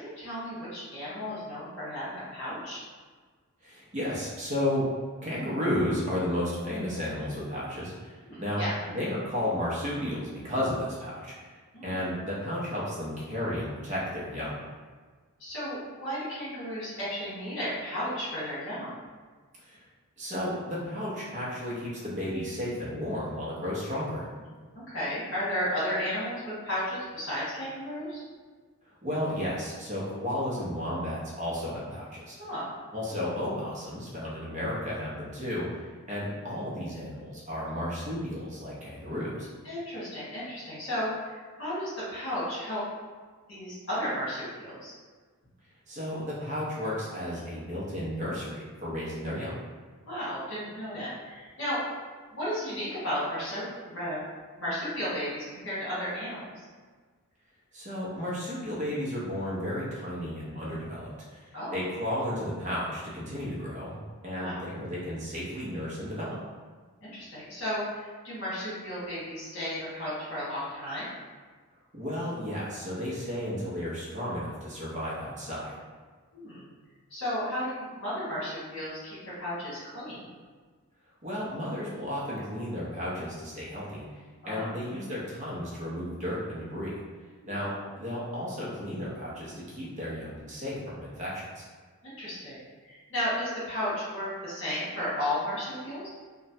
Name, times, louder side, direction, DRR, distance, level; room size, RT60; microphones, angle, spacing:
voice 1, 0.0-2.8 8.2-8.7 11.7-12.0 15.4-19.0 24.7-28.2 32.4-32.7 39.6-42.8 43.5-44.9 50.0-51.8 52.3-54.2 54.6-56.5 61.5-61.8 64.4-64.6 67.0-71.1 76.3-76.7 77.1-80.3 84.4-84.7 87.4-87.6 92.0-92.5 92.8-96.1, equal, 55° left, -9 dB, 1.4 m, -34 dB
voice 2, 3.6-4.8 5.2-14.6 19.6-19.8 20.2-24.3 29.0-32.4 32.9-35.8 36.1-39.5 45.9-49.6 57.7-64.0 64.2-66.4 71.9-75.8 81.2-84.0 84.5-87.0 87.4-91.6, left 1 dB, 35° right, -6 dB, 0.6 m, -33 dB
3.0 x 2.1 x 2.7 m, 1.5 s
head